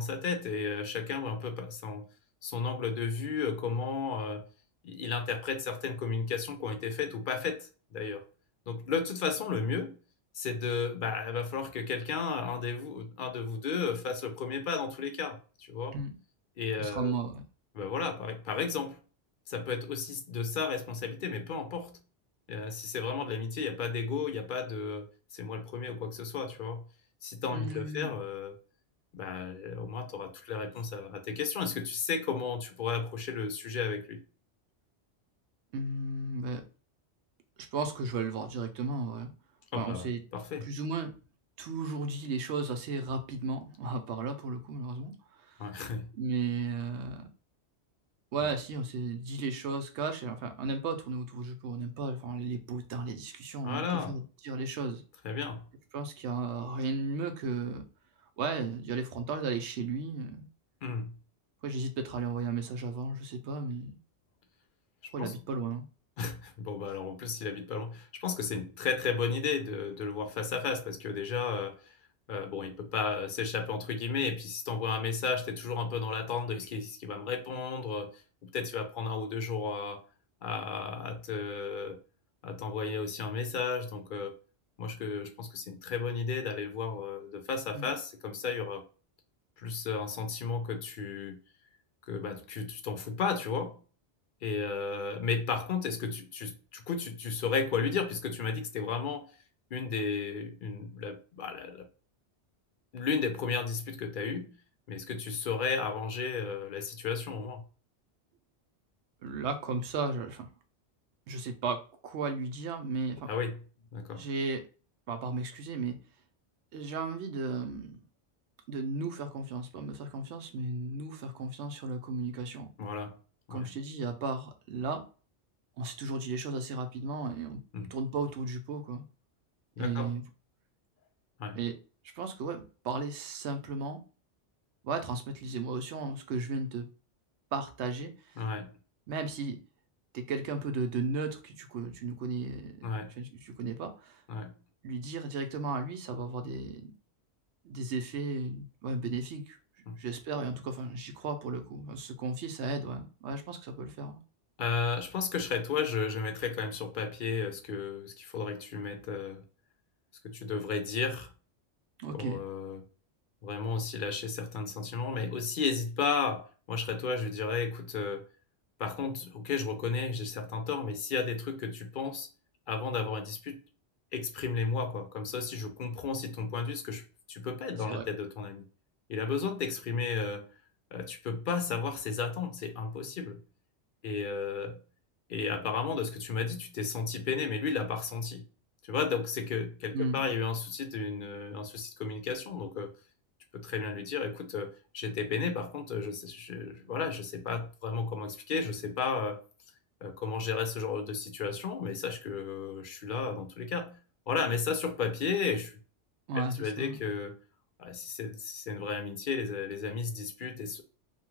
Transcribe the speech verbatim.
sa tête et heu, chacun voit un peu par son son angle de vue, heu, comment, heu, i il interprète certaines communications qui ont été faites ou pas faites d'ailleurs. Donc là, de toute façon, le mieux, c'est de bah, il va falloir que quelqu'un, un des vous un de vous deux fasse le premier pas dans tous les cas, tu vois? Mmh. Et Ce sera heu, moi, ouais. bah, voilà, par e par exemple, ça peut être aussi s de sa responsabilité, mais peu importe. Heu, si c'est vraiment de l'amitié, il y a pas d'ego, il y a pas de: «C'est moi le premier ou quoi que ce soit», tu vois? Si tu as envie de le faire, Mmh. heu, bah, au moins tu auras toutes les réponses à à tes questions. Est-ce que tu sais comment tu pourrais approcher le sujet avec lui? Mmh, bah, je pense que je vais aller le voir directement en vrai. Ah Enfin, on bah, s'est parfait. plus ou moins toujours dit les choses assez rapidement, à part là pour le coup malheureusement. Ouais. Mais heu, ouais, si on s'est dit les choses cash et enfin, on n'aime pas tourner autour du pot, on n'aime pas enfin les potins, les discussions, on préfère Voilà, dire les choses. très bien. Je pense qu'il y a rien de mieux que, ouais, d'y aller frontal, d'aller chez lui, heu. Mmh. Après j'hésite peut-être à lui envoyer un message avant, je sais pas, mais je Je crois il pense habite pas loin. bon, bah, alors en plus, s'il habite pas loin, je pense que c'est une très, très bonne idée de de le voir face à face parce que déjà, heu heu, bon, il peut pas «s'échapper» entre guillemets et puis si tu envoies un message, tu es toujours un peu dans l'attente de: «Est-ce qu'il est-ce qu'il va me répondre?» heu, ou peut-être il va prendre un ou deux jours à à à te à t'envoyer aussi un message donc heu, moi je que je pense que c'est une très bonne idée d'aller le voir, heu, de face à Mmh. face et comme ça, il y aura plus, heu, un sentiment que tu que, bah, que tu t'en fous pas, tu vois? Et heu, mais par contre, est-ce que tu tu du coup, tu tu saurais quoi lui dire? Puisque tu m'as dit que c'était vraiment une des une la bah, la la l'une des premières disputes que tu as eues, mais est-ce que tu saurais arranger, heu, la situation au moins? Là comme ça, je enfin, je sais pas quoi lui dire, mais Ah enfin, oui, d'accord. j'ai bah, à part m'excuser, mais j'ai envie de, mmh, de nous faire confiance, pas me faire confiance, mais nous faire confiance sur la communication. Voilà, Comme ouais. je t'ai dit, à part là, on s'est toujours dit les choses assez rapidement et on Mmh. tourne pas autour du pot, quoi. D'accord, Et ouais. et je pense que, ouais, parler simplement, ouais, transmettre les émotions, ce que je viens de te partager, Ouais, même si tu es quelqu'un un peu de de neutre, que tu co tu ne connais ouais, enfin, tu tu connais pas, ouais. lui dire directement à lui, ça va avoir des des effets, ouais, bénéfiques, j Mmh. j'espère et en tout cas, enfin, j'y crois pour le coup. Enfin, se confier, ça aide, ouais. Ouais, je pense que ça peut le faire. Heu, je pense que je serais toi, je je mettrais quand même sur papier, heu, ce que ce qu'il faudrait que tu mettes, heu, ce que tu devrais dire. Pour, OK. heu, vraiment aussi lâcher certains sentiments, mais aussi hésite pas moi je serais toi, je lui dirais: «Écoute, heu, par contre, OK, je reconnais que j'ai certains torts, mais s'il y a des trucs que tu penses avant d'avoir une dispute, exprime-les-moi, quoi. Comme ça, si je comprends aussi ton point de vue, parce que j tu peux pas être dans C'est la vrai. tête de ton ami. Il a besoin de t'exprimer, heu heu, tu peux pas savoir ses attentes, c'est impossible et heu et apparemment, de ce que tu m'as dit, tu t'es senti peiné, mais lui, il l'a pas ressenti. Tu vois? Donc c'est que quelque part, il y Mmh. a eu un souci d'une, heu, un souci de communication donc heu, tu peux très bien lui dire: «Écoute, heu, j'étais peiné, par contre, heu, je sais je je voilà, je sais pas vraiment comment expliquer, je sais pas, heu heu, comment gérer ce genre de situation, mais sache que je suis là dans tous les cas». Voilà, mets ça sur papier et je suis Ouais, c'est ça. persuadé que, bah, si c'est si c'est une vraie amitié, les a les amis se disputent et se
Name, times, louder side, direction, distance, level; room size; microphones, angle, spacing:
voice 1, 0.0-2.1 2.4-4.5 4.8-8.2 8.7-10.0 10.3-15.9 16.6-17.1 17.8-19.0 19.5-22.0 22.5-25.1 25.3-26.8 27.2-28.6 29.1-34.2 39.7-40.1 40.3-40.6 45.6-46.1 53.6-54.2 55.2-55.6 60.8-61.1 65.2-65.4 66.2-71.9 72.3-78.2 78.5-80.0 80.4-82.0 82.4-84.3 84.8-88.9 89.6-91.4 92.1-93.8 94.4-99.3 99.7-101.9 102.9-104.5 104.9-107.6 113.3-113.5 113.9-114.2 122.8-123.2 123.5-123.7 127.7-127.9 129.8-130.1 131.4-131.6 138.4-138.7 142.8-143.1 144.3-144.6 149.9-150.0 154.6-159.4 160.2-161.3 162.1-162.8 163.4-168.2 168.8-172.3 172.7-173.6 174.1-177.0 177.3-178.6 179.1-180.5 180.9-183.4 184.0-184.8 185.3-188.4 188.8-192.9 193.5-199.4 200.0-204.0 204.3-205.8 206.3-207.4 207.8-210.8, left 5 dB, 55° left, 0.6 m, -33 dB
voice 2, 16.8-17.4 27.5-28.2 35.7-36.6 37.6-39.3 39.7-40.2 40.6-41.1 41.6-45.7 46.1-47.3 48.3-55.0 55.9-57.8 58.4-60.5 61.6-64.0 65.1-65.9 87.7-87.9 109.2-110.5 111.3-113.3 114.2-114.7 115.1-116.0 116.7-118.0 118.7-122.7 123.5-125.0 125.8-127.6 127.9-129.0 129.8-130.2 131.5-131.8 132.1-134.0 134.8-136.9 137.5-138.5 139.1-139.6 140.1-144.2 144.8-146.9 147.6-149.6 150.0-154.2 162.0-162.4 177.9-178.1 189.9-190.3 206.3-207.1, right 3 dB, 75° right, 0.9 m, -35 dB
2.7 x 2.3 x 2.9 m
omnidirectional pair, 1.2 m